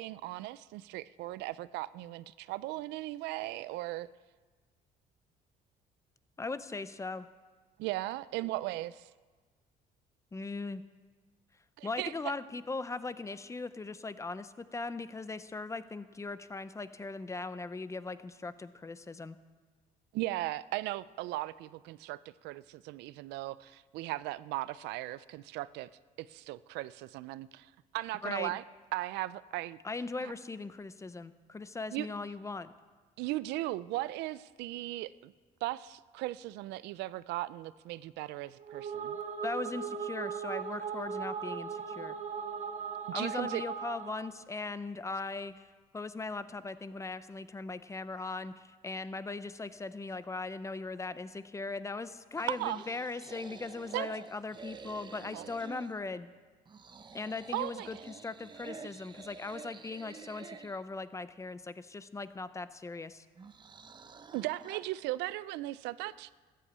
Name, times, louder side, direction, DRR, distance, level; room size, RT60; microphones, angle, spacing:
voice 1, 0.0-4.1 7.8-9.1 11.8-12.1 20.1-25.9 26.2-28.6 28.9-29.8 30.2-30.3 31.9-32.1 33.2-35.3 35.6-39.2 43.1-43.6 52.5-52.8 53.9-54.1 55.3-55.5 57.5-58.0 64.3-66.3, right 17 dB, 90° right, 18 dB, 0.5 m, -37 dB
voice 2, 6.4-7.3 10.3-10.8 11.8-19.4 28.2-28.6 29.8-32.7 39.4-42.2 43.1-45.7 45.9-56.3 57.1-63.2, left 3 dB, 15° left, 13 dB, 0.7 m, -39 dB
sound 1, 38.6-44.4, right 6 dB, 50° right, 2.2 m, -38 dB
sound 2, 52.3-56.0 56.6-60.8 63.3-64.8, right 5 dB, 25° right, 0.8 m, -49 dB
14.0 x 10.0 x 8.2 m, 1.4 s
cardioid pair, 110°, 17 cm